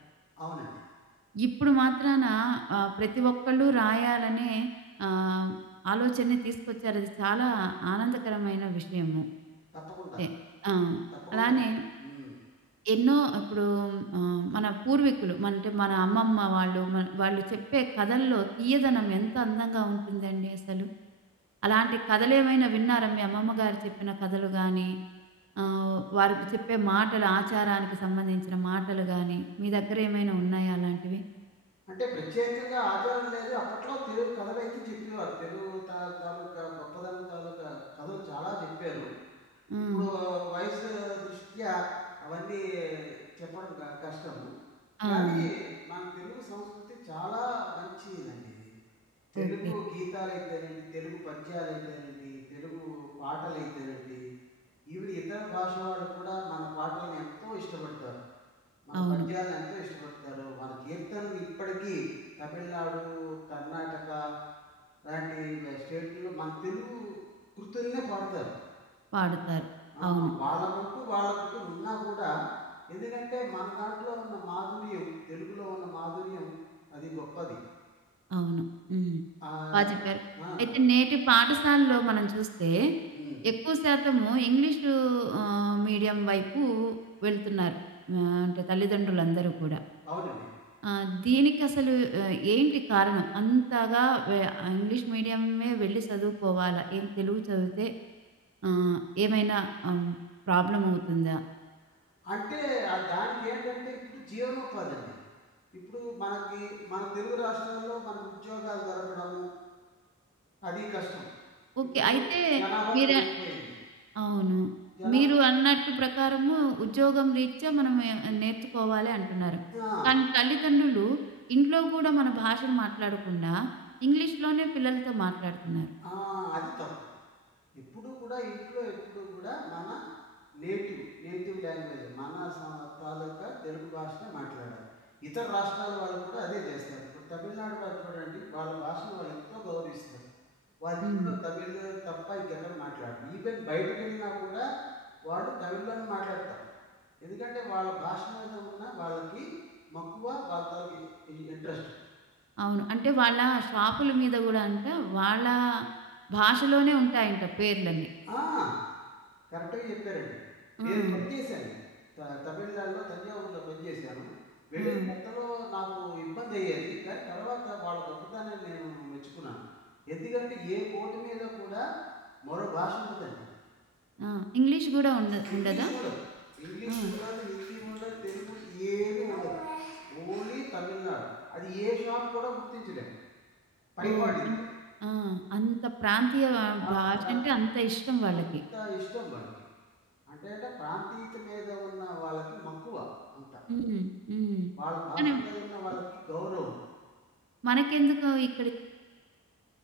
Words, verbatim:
అవునండి. ఇప్పుడు మాత్రాన ఆహ్, ప్రతి ఒక్కళ్ళు రాయాలనే ఆహ్, ఆలోచనని తీసుకొచ్చారు. అది చాలా ఆనందకరమైన విషయము. తప్పకుండా. అదే. ఆ! తప్పకుండా. అలానే ఎన్నో ఇప్పుడు ఆహ్, మన పూర్వీకులు మన అంటే మన అమ్మమ్మ వాళ్ళు మన వాళ్ళు చెప్పే కథల్లో తీయదనం ఎంత అందంగా ఉంటుందండి అసలు. అలాంటి కథలేమైనా విన్నారా? మీ అమ్మమ్మ గారు చెప్పిన కథలు గాని, ఆహ్, వారు చెప్పే మాటలు ఆచారానికి సంబంధించిన మాటలు గాని, మీ దగ్గర ఏమైనా ఉన్నాయా అలాంటివి? అంటే ప్రత్యేకంగా ఆచారం లేదు. అప్పట్లో తెలుగు కథలైతే చెప్పేవారు. తెలుగు తా తాలూకా గొప్పదనం తాలూకా కథలు చాలా చెప్పారు. హ్మ్. ఇప్పుడు వయసు దృష్ట్యా అవన్నీ చెప్పడం క కష్టము. ఆ! కానీ మన తెలుగు సంస్కృతి చాలా మంచిదండి ఇది. ఓకే. తెలుగు గీతాలైతేనేంటి, తెలుగు పద్యాలైతేనేంటి, తెలుగు పాటలైతేనేంటి, ఈవెన్ ఇతర భాష వాళ్ళు కూడా మన పాటలను ఎంతో ఇష్టపడతారు. మన అవును. పద్యాలను ఎంతో ఇష్టపడతారు. మన కీర్తనలు ఇప్పటికీ తమిళనాడు, కర్ణాటక లాంటి స్టేట్‌లో మన తెలుగు కృతుల్నే పాడతారు. పాడుతారు. ఆ! అవును. వాళ్ళకంటూ వాళ్ళకంటూ ఉన్నా కూడా ఎందుకంటే మన దాంట్లో ఉన్న మాధుర్యం, తెలుగులో ఉన్న మాధుర్యం అది గొప్పది. అవును. హ్మ్. బా ఆహ్, చెప్పారు. ఆ! అయితే నేటి పాఠశాలలో మనం చూస్తే హ్మ్. ఎక్కువ శాతము ఇంగ్లీషు ఆహ్, మీడియం వైపు వెళ్తున్నారు. ఆహ్, అంటే తల్లిదండ్రులందరూ కూడా. అవునండి. ఆహ్, దీనికసలు ఆహ్, ఏంటి కారణం? అంతగా వె ఇంగ్లీష్ మీడియమే వెళ్లి చదువుకోవాలా? ఏం తెలుగు చదివితే ఆహ్, ఏమైనా ఆహ్, ప్రాబ్లమ్ అవుతుందా? అంటే ఆహ్, దానికేంటంటే ఇప్పుడు జీవనోపాధండి. ఇప్పుడు మనకి మన తెలుగు రాష్ట్రాల్లో మనకు ఉద్యోగాలు దొరకడము అది కష్టం. ఓకే. ఇప్పుడు అయితే జనాభా మీర పెరిగిపోయింది. అవును. జనా మీరు అన్నట్టు ప్రకారము ఉద్యోగం రీత్యా మనం ఎ నేర్చుకోవాలి అంటున్నారు. కానీ ఆ! తల్లిదండ్రులు ఇంట్లో కూడా మన భాషను మాట్లాడకుండా ఇంగ్లీష్‌లోనే పిల్లలతో మాట్లాడుతున్నారు. ఆ! అది తప్పు. ఎప్పుడూ కూడా ఇంట్లో ఎప్పుడూ కూడా మన నేటివ్, నేటివ్ లాంగ్వేజ్ మన స తాలూకా తెలుగు భాషనే మాట్లాడాలి. ఇతర రాష్ట్రాల వాళ్ళు కూడా అదే చేస్తారు. ఇప్పుడు తమిళనాడు వాళ్ళు చూడండి, వాళ్ళ భాషను వాళ్ళు ఎంతో గౌరవిస్తారు. వాళ్ళ హ్మ్. ఇంట్లో తమిళ్ తప్ప ఇంకెక్కడ మాట్లాడరు. ఈవెన్ బయటికెళ్ళినా కూడా వాళ్ళు తమిళ్‌లోనే మాట్లాడతారు. ఎందుకంటే వాళ్ళ భాష మీద ఉన్న వాళ్ళకి మక్కువ, వాళ్ళ తాలూకు ఇ ఇంట్రెస్ట్. అవును. అంటే వాళ్ళ షాపుల మీద గూడా అంట వాళ్ళ భాషలోనే ఉంటాయంట పేర్లన్నీ. ఆ! కరెక్ట్‌గా చెప్పారండి. ఆ! నేను పనిచేశాను. త తమిళనాడులో తంజావూరులో పనిచేశాను. ఆ! వెళ్ళిన కొత్తలో నాకు ఇబ్బందయ్యేది. కానీ తర్వాత వాళ్ళ గొప్పతనాన్ని నేను మెచ్చుకున్నాను. ఎందుకంటే ఏ బోర్డ్ మీద కూడా మరో భాష ఉండదండి. ఆ! ఇంగ్లీష్ గూడా ఉండ ఉండదా? ఇంగ్లీష్ ఉండదు. ఆ! ఇంగ్లీష్ ఉండదు, హిందీ ఉండదు, తెలుగు ఏమీ ఉండదు. ఓన్లీ తమిళనాడు. అది ఏ షాప్ కూడా గుర్తించలేము. ఓహ్! అన్ పైవాడిది. ఆ! అంత ప్రాంతీయ భాష అంత అంటే అంత ఇష్టం వాళ్ళకి. అంత ఇష్టం వాళ్ళకి. అంటే అంటే ప్రాంతీయత మీద ఉన్న వాళ్ళకి మక్కువ అంత. హ్మ్. హ్మ్. వాళ్ళ భాష కానీ మీద ఉన్న వాళ్ళకి గౌరవం. మనకెందుకు ఇక్కడ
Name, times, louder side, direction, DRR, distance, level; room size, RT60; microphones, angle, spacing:
voice 1, 0.4-0.7 9.7-10.2 11.3-11.6 12.0-12.3 31.9-39.1 39.9-41.9 42.2-44.5 45.1-48.7 49.3-54.3 54.9-58.1 58.8-62.0 62.4-64.4 65.0-67.2 67.6-68.5 69.9-72.5 72.9-76.6 76.9-77.6 79.4-80.0 80.4-80.6 83.1-83.4 90.0-90.5 102.2-105.2 105.7-109.5 110.6-111.3 111.9-112.3 112.6-113.8 115.0-115.2 119.7-120.1 126.0-127.1 127.7-130.0 130.5-134.8 135.2-140.2 140.8-144.7 145.2-146.6 147.2-149.5 149.9-151.9 158.3-158.8 159.5-160.4 160.8-161.8 162.2-164.3 164.7-169.6 170.1-171.9 172.4-173.4 175.5-176.2 176.6-179.6 180.1-181.2 181.5-183.1 184.0-184.5 186.8-187.4 188.3-188.5 188.7-189.5 190.3-193.1 193.3-193.6 194.8-196.8, equal, 35° left, -6 dB, 2.5 m, -36 dB
voice 2, 1.3-4.7 5.0-5.6 5.8-9.2 10.2-10.3 10.6-11.0 11.3-11.8 12.9-20.9 21.6-25.0 25.6-31.2 39.7-40.1 45.0-45.5 49.4-49.7 58.9-59.3 69.1-69.7 70.0-70.3 78.3-78.6 78.9-79.2 79.7-80.2 80.6-82.9 83.4-87.7 88.1-89.8 90.8-97.9 98.6-100.2 100.5-101.4 111.8-112.6 112.9-113.2 114.2-114.7 115.0-119.6 120.0-121.2 121.5-123.7 124.0-125.9 141.0-141.4 152.6-155.9 156.3-158.1 160.8-161.3 164.8-165.1 174.2-175.9 176.9-177.1 184.0-184.6 185.0-188.6 193.7-194.7 195.2-195.4 197.6-198.7, right 4 dB, 65° right, 9 dB, 0.5 m, -27 dB
Child speech kid speaking / Bathtub (filling or washing), 175.2-176.2 176.5-180.8, right 3 dB, 85° right, 1.4 m, -45 dB
12.5 x 5.5 x 4.2 m, 1.3 s
head